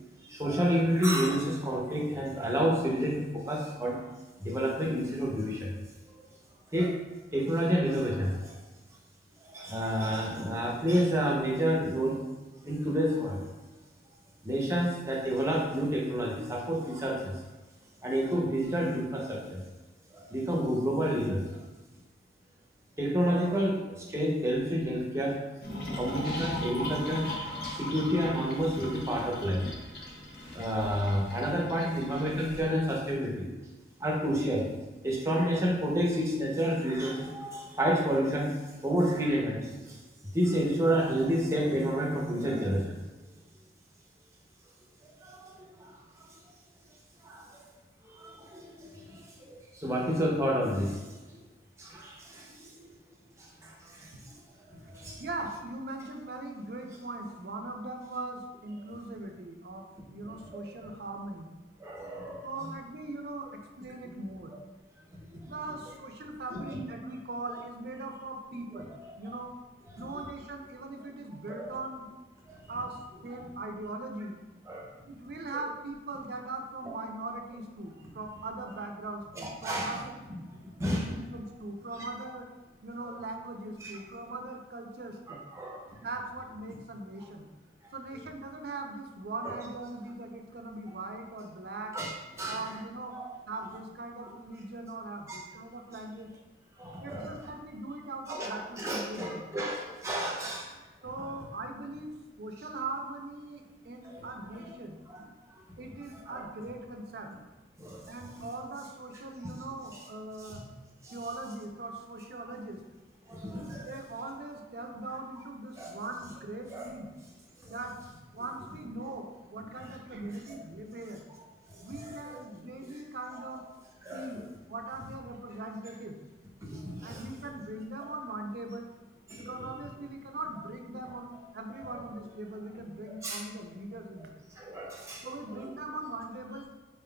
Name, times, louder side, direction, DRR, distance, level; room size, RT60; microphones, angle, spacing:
voice 1, 0.2-4.1 4.4-5.7 6.7-7.0 7.3-8.6 9.4-12.2 12.6-13.5 14.4-17.4 18.0-19.6 20.1-21.4 23.0-25.4 26.0-27.3 27.7-29.6 30.5-33.5 34.0-34.7 35.0-38.5 38.8-43.0 45.2-45.9 47.2-47.6 48.1-51.1 51.8-52.9 53.4-54.3 54.7-55.2 61.8-62.4 65.3-65.5 66.5-66.8 70.0-70.1 71.5-71.7 72.5-72.7 73.3-73.4 74.7-74.9 79.4-80.0 80.6-81.1 83.8-83.9 85.3-86.0 91.9-92.1 92.4-92.6 93.1-93.3 95.3-95.4 96.8-97.3 98.3-100.7 104.0-104.1 105.1-105.2 106.3-106.4 107.8-108.1 110.5-110.6 111.0-111.1 113.3-113.9 115.8-116.0 116.7-116.9 121.9-122.4 123.3-123.4 124.0-124.3 126.6-127.2 129.3-129.5 131.8-131.9 133.1-133.4 134.6-135.3, equal, 15° right, -2 dB, 0.6 m, -30 dB
sound 1, 25.6-32.6, left 1 dB, 55° left, 0.7 m, -39 dB
voice 2, 55.2-61.5 62.4-63.5 63.8-64.5 65.5-69.5 70.0-72.1 72.7-74.4 75.1-80.1 80.8-82.5 82.8-85.4 86.0-87.5 87.9-91.9 92.5-93.1 93.5-96.3 97.0-99.6 101.0-102.1 102.4-105.0 105.8-107.3 108.1-110.6 111.1-112.8 113.8-117.1 117.7-117.9 118.3-121.2 121.8-123.6 124.1-126.1 127.0-128.9 129.4-134.3 135.2-136.7, right 2 dB, 60° right, 3 dB, 0.5 m, -40 dB
4.2 x 3.7 x 2.2 m, 1.2 s
head